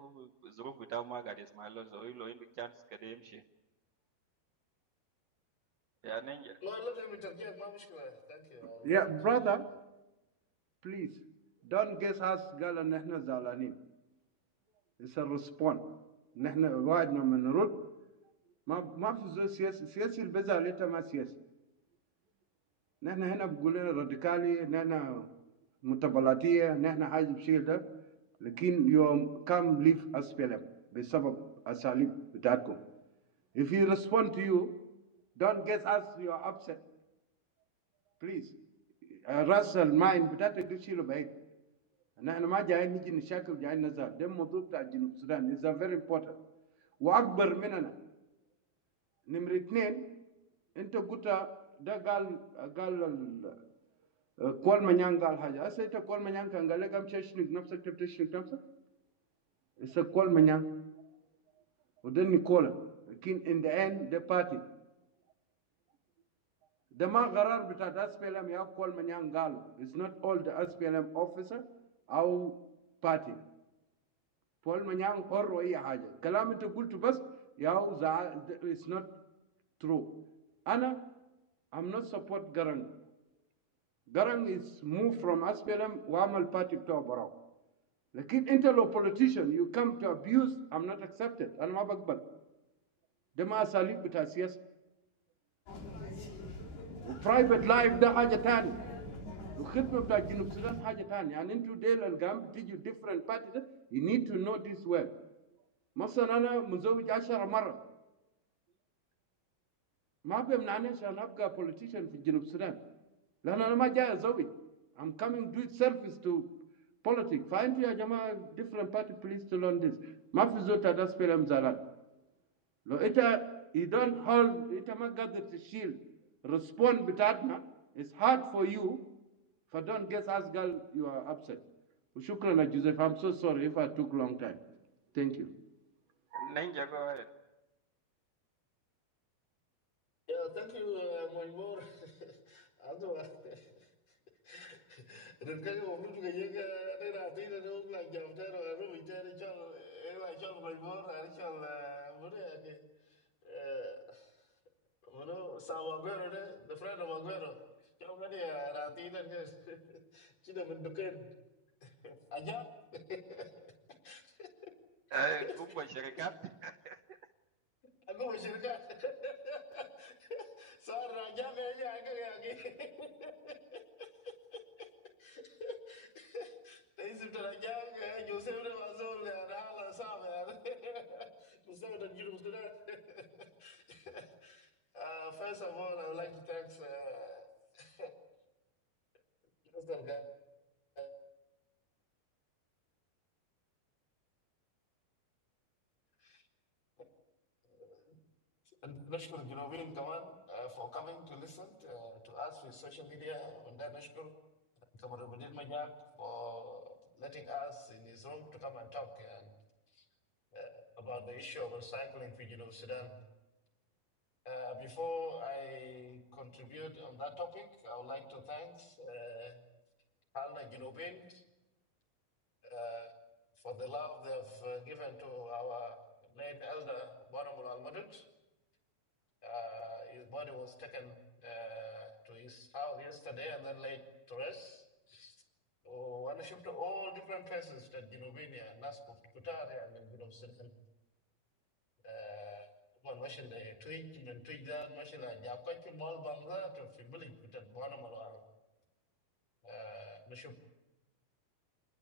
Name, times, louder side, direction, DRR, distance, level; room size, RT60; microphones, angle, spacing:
voice 1, 0.0-3.4 6.0-6.6 136.3-137.3 165.1-165.4 165.8-167.2, right 6 dB, 90° right, 7 dB, 1.4 m, -40 dB
voice 2, 6.6-9.1 140.3-143.9 144.4-152.8 153.1-154.4 155.1-157.6 158.0-161.3 161.8-162.7 163.1-163.7 164.0-164.7 165.1-165.5 168.1-174.9 175.2-184.7 184.9-187.5 187.7-188.1 189.7-190.2 191.0-191.1 196.2-196.4 197.7-198.2 198.8-204.3 205.0-205.9 206.2-209.5 210.5-213.1 214.5-219.6 220.3-221.4 222.6-223.1 223.6-226.0 226.3-228.3 229.4-234.0 234.3-235.4 235.8-239.2 239.4-240.7 242.0-242.7 243.0-248.4 249.6-250.6, left 2 dB, 45° left, 2 dB, 5.3 m, -44 dB
voice 3, 8.8-9.6 10.8-11.1 11.7-13.7 15.0-15.8 16.4-17.7 18.7-21.3 23.0-25.3 25.8-27.8 28.4-30.6 30.9-31.4 31.7-32.8 33.6-34.7 35.4-36.8 38.2-38.5 39.1-41.3 42.2-46.4 47.0-47.9 49.3-50.0 50.8-51.5 51.8-53.5 54.4-58.6 59.8-60.7 62.0-62.8 63.1-64.6 66.9-71.7 72.1-72.5 73.0-73.4 74.7-77.2 77.6-79.0 79.8-80.1 80.7-81.0 81.7-82.9 84.1-87.3 88.1-92.2 93.4-94.5 97.0-98.8 99.6-105.1 106.0-107.8 110.2-112.8 113.4-114.5 115.0-116.4 117.0-120.0 120.3-121.8 122.9-123.4 123.7-126.0 126.4-127.6 128.0-129.0 129.7-131.6 132.2-134.6 135.2-135.5, right 8 dB, 70° right, 7 dB, 2.8 m, -31 dB
sound 1, 95.7-100.8, left 1 dB, 75° left, 5.5 m, -43 dB
28.5 x 20.5 x 8.7 m, 0.99 s
omnidirectional pair, 4.5 m